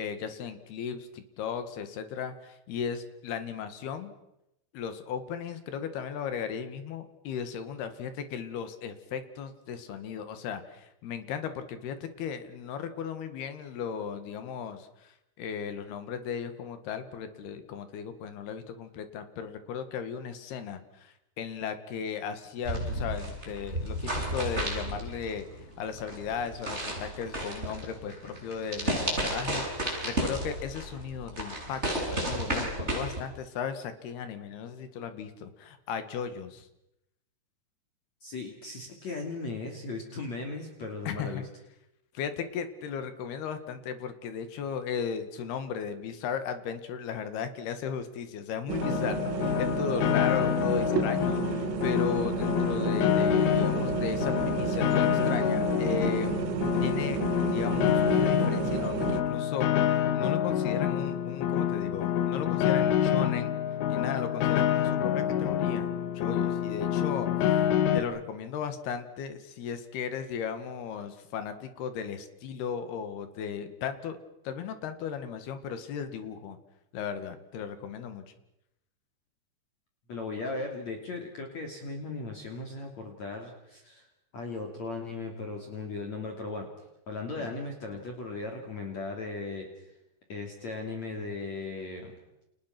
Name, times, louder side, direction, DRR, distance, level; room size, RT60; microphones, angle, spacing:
voice 1, 0.0-4.1 4.7-36.7 41.1-41.5 42.1-56.4 56.8-57.2 57.5-63.5 63.9-67.6 67.9-74.2 74.5-76.6 76.9-78.2 87.4-87.5, left 7 dB, 65° left, 10 dB, 3.6 m, -36 dB
sound 1, 22.6-33.2, right 1 dB, 15° right, 7.2 m, -33 dB
voice 2, 38.2-41.4 80.1-84.1 84.3-86.7 87.1-89.7 90.3-92.1, left 3 dB, 40° left, 3 dB, 3.6 m, -37 dB
sound 2, 48.7-59.2, right 13 dB, 80° right, 3.5 m, -32 dB
Piano, 48.8-68.0, left 10 dB, 90° left, 4.2 m, -27 dB
30.0 x 29.5 x 6.0 m, 0.88 s
omnidirectional pair, 5.3 m